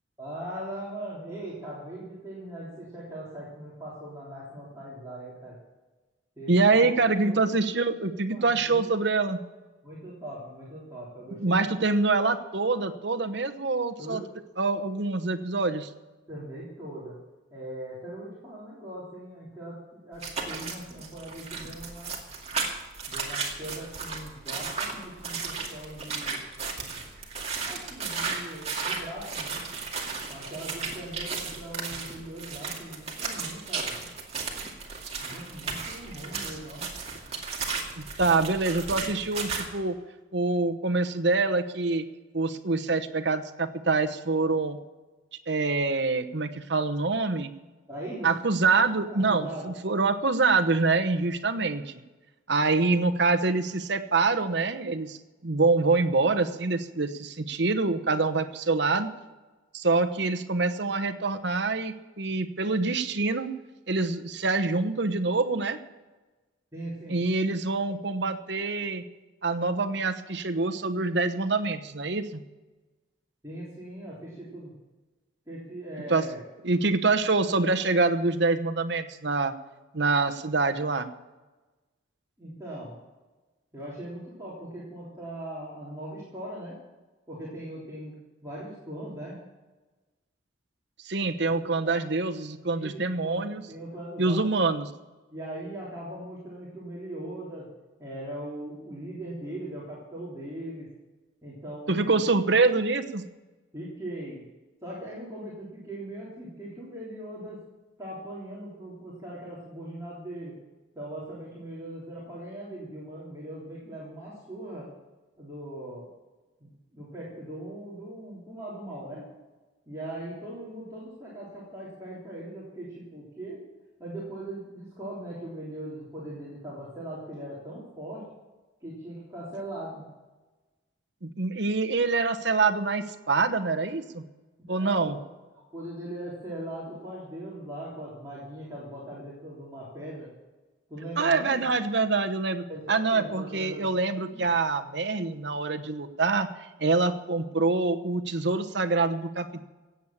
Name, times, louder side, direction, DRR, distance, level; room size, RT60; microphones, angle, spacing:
voice 1, 0.2-5.6 6.4-7.5 8.3-8.9 9.8-11.9 14.0-14.2 16.3-17.2 17.5-22.1 23.1-26.4 26.8-27.0 27.7-29.6 30.3-34.0 35.2-36.9 47.9-48.3 49.1-49.7 52.8-53.0 66.7-67.2 73.4-74.7 75.5-76.4 82.4-83.0 83.7-86.7 87.3-88.1 88.4-89.4 91.5-92.0 92.7-92.9 93.2-94.5 95.3-97.7 98.0-100.9 101.4-102.2 103.7-104.4 104.8-107.6 108.0-110.5 111.0-114.9 115.4-116.1 116.6-119.3 119.9-123.6 124.0-128.2 128.8-130.0 134.7-135.1 135.7-140.3 140.9-141.6 142.7-143.9 144.3-144.4, right 1 dB, 15° right, -8 dB, 3.4 m, -40 dB
voice 2, 6.5-9.4 11.3-14.2 14.6-15.9 38.0-39.9 40.3-42.0 42.3-44.8 45.5-47.5 48.2-52.0 52.5-55.2 55.4-59.1 59.7-63.5 63.9-65.8 67.1-69.0 69.4-72.4 76.1-76.2 76.6-79.5 79.9-81.1 91.0-93.6 94.2-94.9 101.9-103.2 131.2-134.2 134.7-135.2 141.2-146.5 146.8-149.6, right 3 dB, 60° right, 7 dB, 1.0 m, -25 dB
sound 1, 20.2-39.6, right 4 dB, 30° right, 2.3 m, -35 dB
16.5 x 8.5 x 7.3 m, 1.2 s
head